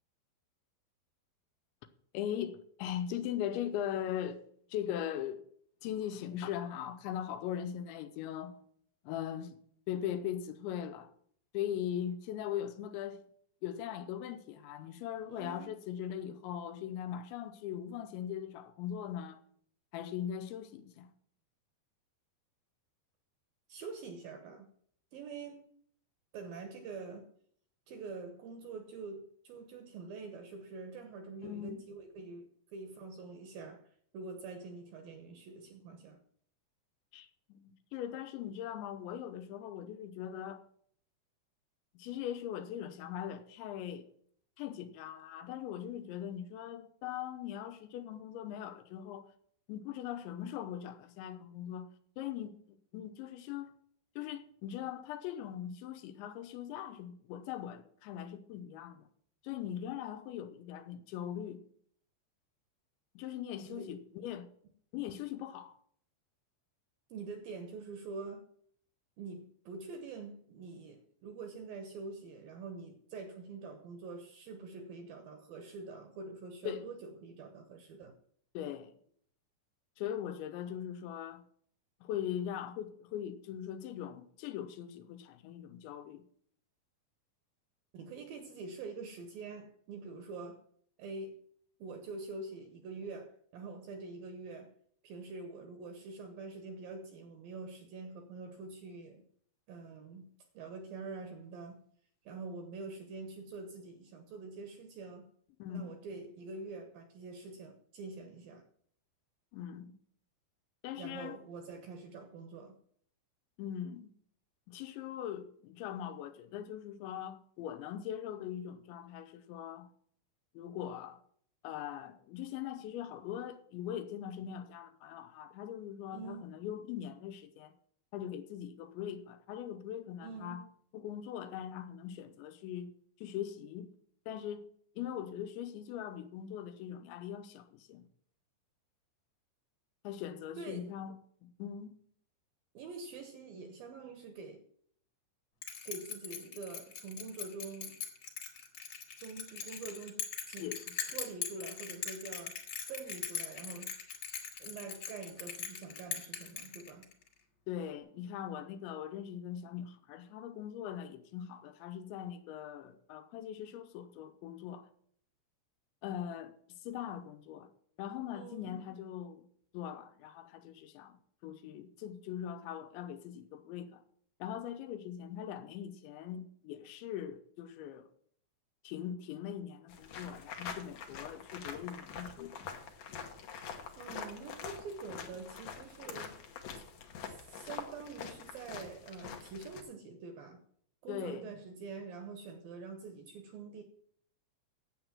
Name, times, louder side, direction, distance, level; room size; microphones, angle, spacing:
voice 1, 2.1-4.4 4.7-5.5 5.8-8.6 9.0-9.6 9.9-11.1 11.5-13.2 13.6-19.4 19.9-21.1 31.4-31.8 37.1-40.6 41.9-44.1 44.6-49.3 49.7-51.9 52.2-53.7 54.2-59.1 59.4-61.6 63.2-64.5 64.9-65.7 76.7-76.8 78.5-78.9 80.0-81.4 82.0-86.2 105.6-106.0 109.5-110.0 110.8-111.4 113.6-114.1 114.7-119.9 120.5-121.2 121.6-127.7 128.1-130.7 130.9-132.9 133.2-133.9 134.3-134.7 135.0-138.1 140.0-141.2 141.4-142.0 150.6-150.8 157.7-164.9 166.0-166.5 166.8-167.7 168.0-169.5 169.7-174.0 174.4-178.1 178.8-182.6 191.1-191.5, left 10 dB, 90° left, 3.1 m, -40 dB
voice 2, 15.3-15.7 23.7-24.7 25.1-25.6 26.3-27.3 27.9-33.8 34.1-36.2 63.7-64.0 67.1-68.4 69.2-78.1 87.9-90.6 91.0-91.4 91.8-94.7 95.0-99.2 99.7-100.3 100.5-101.8 102.3-105.3 105.7-108.6 110.9-112.8 126.1-126.5 130.2-130.6 140.6-140.9 142.7-144.6 145.9-148.0 149.2-150.2 150.5-150.7 151.1-153.9 154.6-157.1 168.3-168.7 184.0-186.3 187.3-190.6 191.0-193.8, right 4 dB, 70° right, 2.3 m, -45 dB
Bell, 145.6-157.3, left 8 dB, 50° left, 2.5 m, -41 dB
sound 1, 179.9-189.8, left 7 dB, 65° left, 2.1 m, -45 dB
9.5 x 8.1 x 7.4 m
omnidirectional pair, 5.2 m